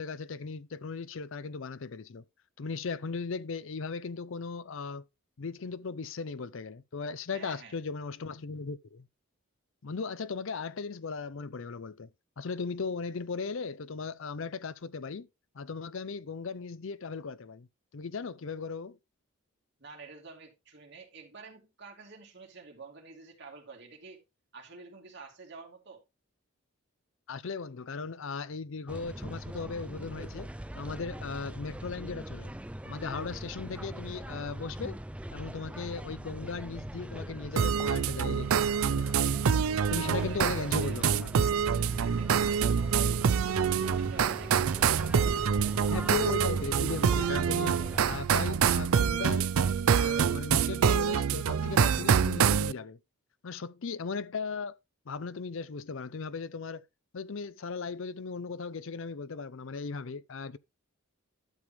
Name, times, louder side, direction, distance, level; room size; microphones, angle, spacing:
voice 1, 0.0-2.2 2.6-5.0 5.4-9.1 9.8-12.1 12.4-15.3 15.5-17.7 17.9-19.0 27.3-32.5 32.8-35.0 35.3-39.4 39.9-41.5 45.9-49.5 49.9-53.0 53.4-54.8 55.1-56.8 57.1-60.6, left 4 dB, 65° left, 0.6 m, -37 dB
voice 2, 7.3-7.8 19.8-24.2 24.5-26.0 40.1-41.0 42.0-44.7, right 4 dB, 55° right, 3.0 m, -49 dB
sound 1, 28.9-48.2, right 1 dB, 5° right, 0.4 m, -41 dB
sound 2, 37.6-52.7, right 7 dB, 80° right, 0.4 m, -26 dB
12.0 x 7.0 x 3.1 m
head